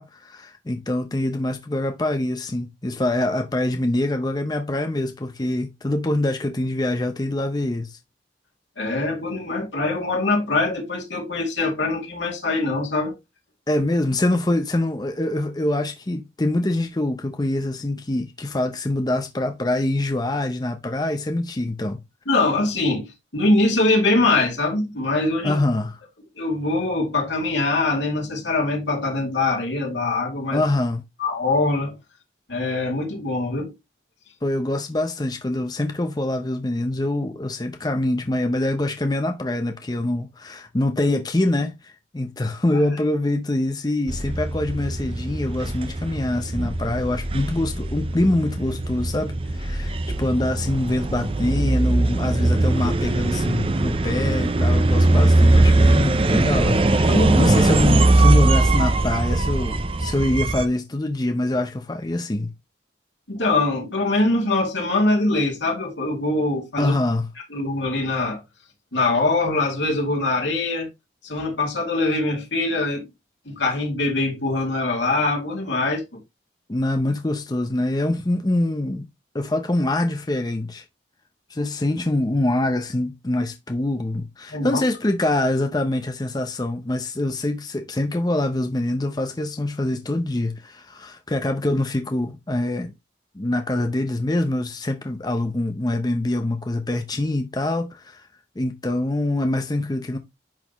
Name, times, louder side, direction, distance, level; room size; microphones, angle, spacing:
voice 1, 0.0-8.0 13.7-22.0 25.4-26.0 30.5-31.0 34.4-62.5 66.8-67.2 76.7-79.1 79.3-80.8 81.5-92.9 93.3-98.3 98.6-100.2, left 1 dB, 20° left, 0.6 m, -24 dB
voice 2, 8.8-13.1 22.3-25.6 26.4-30.6 31.2-31.9 32.5-33.7 57.1-57.5 63.3-66.9 67.5-68.4 68.9-70.9 71.2-73.0 73.5-76.2 84.5-84.8, left 2 dB, 80° left, 2.5 m, -23 dB
sound 1, 44.1-60.7, right 2 dB, 30° right, 0.5 m, -20 dB
10.5 x 4.2 x 3.0 m
head